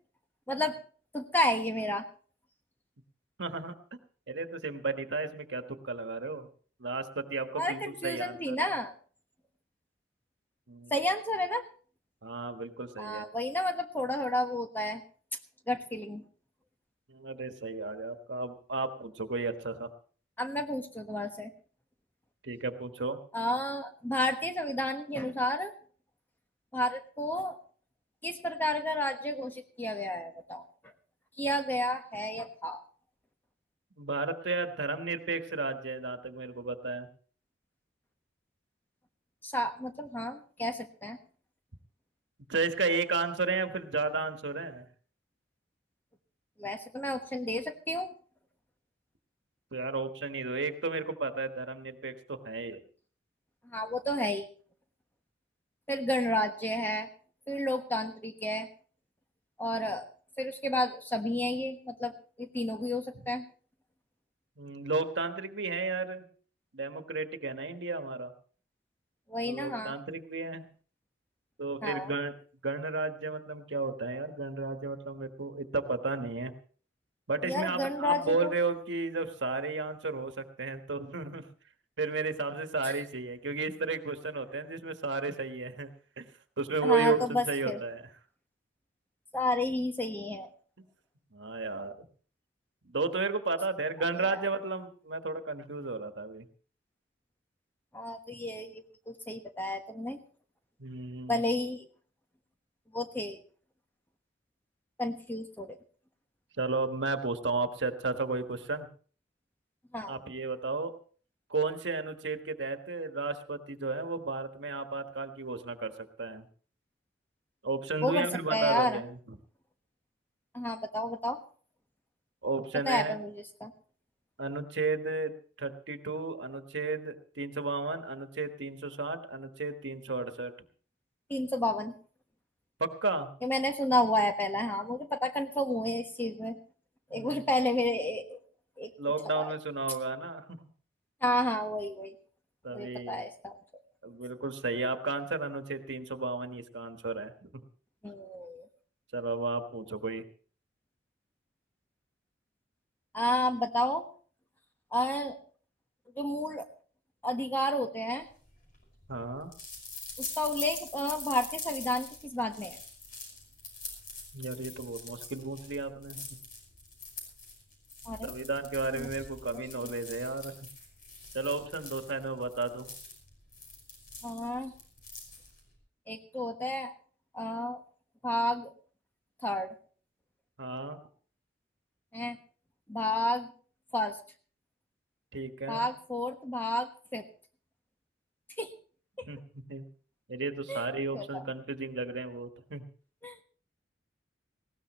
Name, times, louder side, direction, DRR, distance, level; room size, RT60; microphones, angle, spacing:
voice 1, 1.1-2.0 7.5-8.9 10.9-11.6 13.0-15.0 15.7-16.2 20.4-21.5 23.3-25.7 26.7-27.6 28.2-30.6 31.4-32.8 39.4-41.2 46.6-48.1 53.7-54.5 55.9-57.1 57.5-58.7 59.6-60.0 60.4-63.4 69.3-70.0 71.8-72.1 77.4-78.5 82.8-82.9 86.8-87.8 89.3-90.5 94.1-94.4 97.9-100.2 101.3-101.9 102.9-103.4 105.0-105.8 109.9-110.2 118.0-119.0 120.5-121.4 122.9-123.7 131.3-131.9 133.4-136.6 137.1-138.4 138.8-138.9 139.3-139.5 141.2-142.1 142.7-143.6 148.0-148.7 153.1-154.0 154.9-155.4 156.2-156.7 157.2-158.3 160.2-162.8 168.0-168.3 168.9-169.1 169.8-169.9 174.2-174.7 176.1-176.9 177.3-177.8 178.2-178.7 179.4-179.7 182.1-182.4 182.9-183.5 183.9-184.2 185.7-187.2 188.6-188.7 189.2-189.3 190.7-190.8 191.1-191.4 193.2-193.4, left 1 dB, 10° left, 6 dB, 1.3 m, -31 dB
voice 2, 3.4-3.7 4.3-6.5 6.8-8.7 10.7-10.9 12.2-13.2 17.1-19.9 22.4-23.2 34.0-37.1 42.5-44.9 49.7-52.8 64.6-66.3 66.7-68.3 69.5-70.6 71.6-72.3 72.6-76.5 77.3-81.5 82.0-85.9 86.2-86.3 86.6-88.0 91.3-91.9 92.8-96.5 100.8-101.4 106.6-108.9 110.1-110.9 111.5-115.9 116.2-116.5 117.6-119.4 122.4-123.2 124.4-130.5 132.8-133.3 137.1-137.5 139.0-140.6 142.6-143.2 144.0-147.6 149.1-150.2 159.1-159.5 164.3-166.4 168.2-170.5 171.3-172.9 180.6-181.0 185.3-185.9 189.2-189.4 189.7-189.8 190.3-192.9, right 3 dB, 90° right, 8 dB, 1.4 m, -33 dB
sound 1, 158.3-175.8, left 3 dB, 50° left, 5.8 m, -44 dB
19.5 x 17.0 x 3.1 m, 0.41 s
head